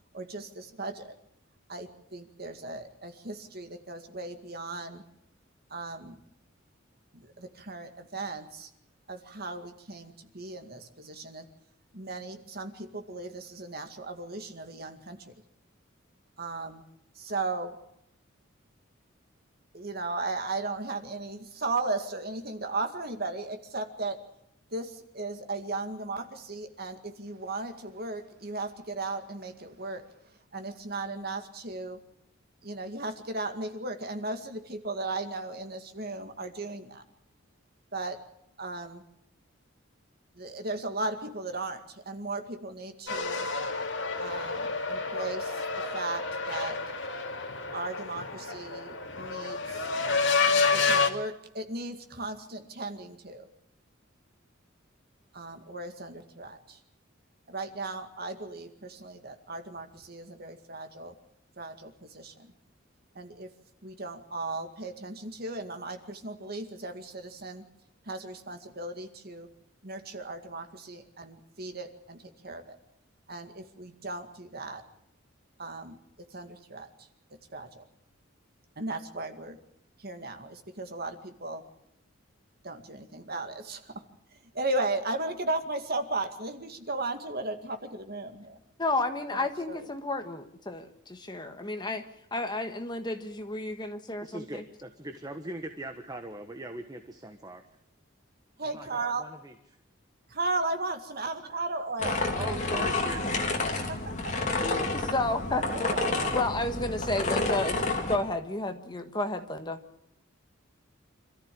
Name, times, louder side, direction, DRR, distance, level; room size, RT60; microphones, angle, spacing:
voice 1, 0.1-1.1 1.7-5.0 5.7-6.2 7.1-8.7 9.1-11.5 11.9-15.3 16.4-16.8 17.2-17.8 19.7-24.2 24.7-32.0 32.6-37.0 37.9-38.2 38.6-39.0 40.3-43.5 44.2-46.8 47.7-49.9 50.5-53.5 55.3-56.8 57.5-61.1 61.6-62.5 63.1-63.5 63.8-67.6 68.1-69.5 69.8-72.8 73.3-74.8 75.6-77.1 77.5-77.8 78.8-79.6 80.0-81.6 82.6-84.0 84.3-88.6 89.3-89.9 98.6-99.3 100.3-102.3 103.8-104.6 105.7-106.3, right 2 dB, 50° right, 7 dB, 2.1 m, -36 dB
sound 1, 43.1-51.1, left 4 dB, 60° left, 2.7 m, -29 dB
voice 2, 88.8-92.0 92.3-94.6 104.6-105.6 106.3-109.8, left 2 dB, 20° left, 7 dB, 1.5 m, -32 dB
voice 3, 94.2-97.6 98.7-99.5 101.2-101.7 102.4-103.4, right 2 dB, 20° right, 6 dB, 1.3 m, -40 dB
sound 2, 102.0-108.2, left 2 dB, 35° left, 3.1 m, -29 dB
26.5 x 14.0 x 8.6 m, 0.77 s
head